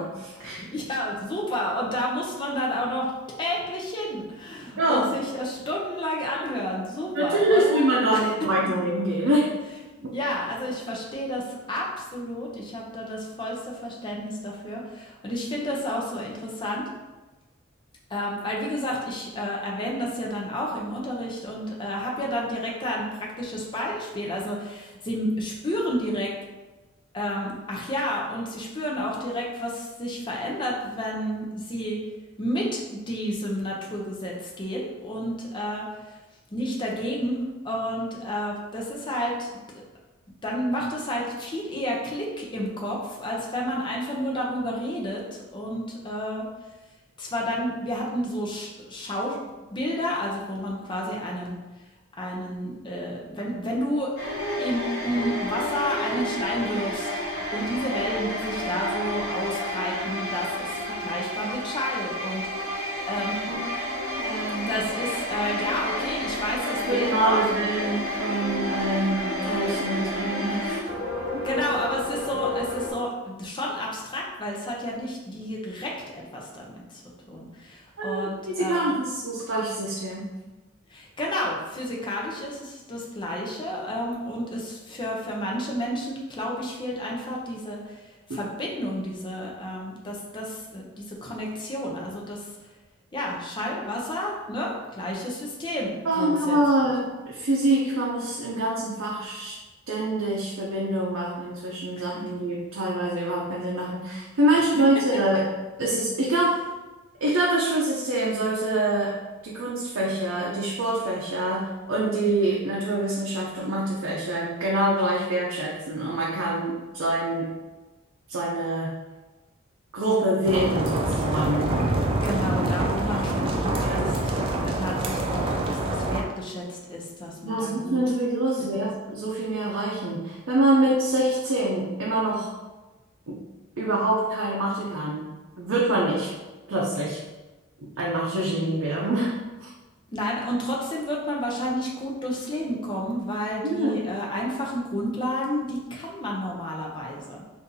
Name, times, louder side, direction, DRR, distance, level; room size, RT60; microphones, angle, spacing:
voice 1, 0.0-0.7 4.8-5.1 7.1-9.5 63.5-63.7 64.2-64.7 66.8-70.8 71.3-71.4 78.0-80.3 96.0-99.6 99.9-105.5 105.8-106.6 107.2-109.1 109.4-117.5 118.3-118.9 119.9-121.7 123.1-123.2 123.6-124.1 127.4-132.5 133.3-133.4 133.8-135.2 135.6-136.3 136.7-137.2 138.0-139.7 143.6-144.0, right 1 dB, 85° right, -4 dB, 0.6 m, -25 dB
voice 2, 0.6-3.1 3.4-7.8 8.1-8.2 10.1-16.8 18.1-26.3 27.1-32.0 32.4-36.2 36.5-39.5 40.4-46.5 47.2-49.4 49.7-51.6 52.2-54.1 54.6-57.1 57.5-63.4 64.7-67.4 71.4-77.0 77.3-79.0 80.9-88.0 88.3-92.5 93.1-96.9 102.0-102.2 104.7-104.8 122.2-124.2 124.5-128.0 128.6-128.9 140.1-147.4, equal, 25° left, -2 dB, 0.6 m, -30 dB
sound 1, 54.2-72.9, left 1 dB, 80° left, 0.9 m, -30 dB
sound 2, 120.4-126.2, right 1 dB, 30° right, 0.3 m, -26 dB
2.7 x 2.6 x 3.8 m, 1.2 s
head